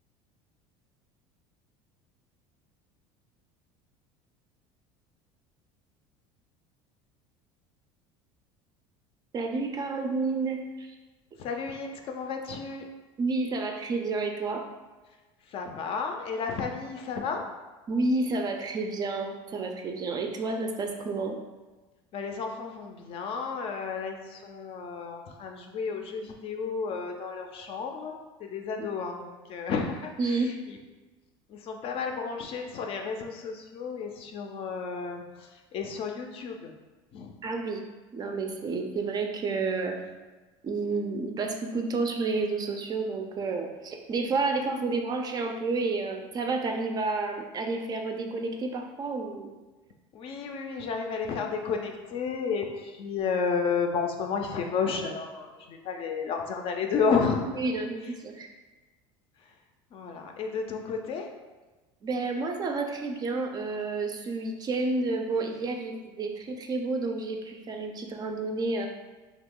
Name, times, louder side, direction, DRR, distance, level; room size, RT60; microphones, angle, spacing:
voice 1, 9.3-10.9 13.2-14.7 17.9-21.4 30.2-30.5 37.4-37.8 38.1-40.0 40.6-49.5 57.6-58.5 62.0-68.9, right 3 dB, 30° right, 4 dB, 0.4 m, -30 dB
voice 2, 11.4-12.8 15.5-17.4 22.1-30.8 31.5-36.7 37.1-37.3 50.1-57.6 59.9-61.3, left 5 dB, 45° left, 3 dB, 0.4 m, -32 dB
2.9 x 2.3 x 3.6 m, 1.2 s
supercardioid pair, 110°, 13 cm